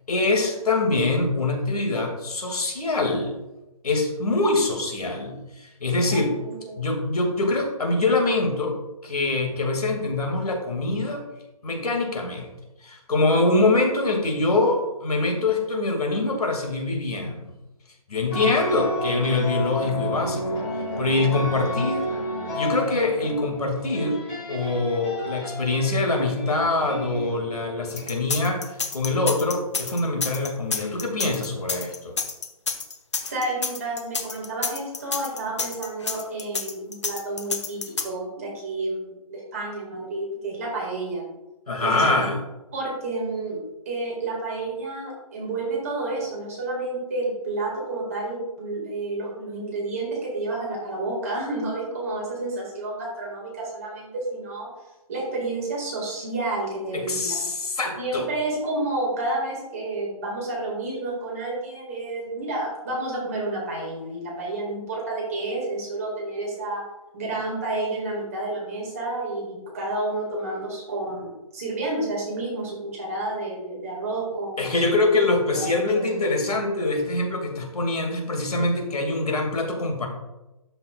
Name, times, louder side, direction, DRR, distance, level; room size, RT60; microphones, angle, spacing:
voice 1, 0.1-3.4 3.8-6.3 6.8-8.8 9.0-11.2 11.6-12.5 12.8-17.5 18.1-20.6 21.0-22.1 22.5-24.2 24.5-32.1 41.7-42.4 56.9-58.3 74.6-80.1, left 2 dB, 80° left, 3 dB, 2.2 m, -24 dB
voice 2, 6.1-6.8 33.3-41.3 41.8-42.0 42.7-43.6 43.9-54.7 55.1-57.3 58.0-66.8 67.1-74.7 75.8-76.0, right 2 dB, 25° right, -3 dB, 1.9 m, -30 dB
sound 1, 18.3-28.1, left 1 dB, 10° left, 1.3 m, -32 dB
sound 2, 27.9-38.0, left 5 dB, 50° left, 0.9 m, -29 dB
12.5 x 5.7 x 2.4 m, 1.0 s
hypercardioid pair, 175°, 19 cm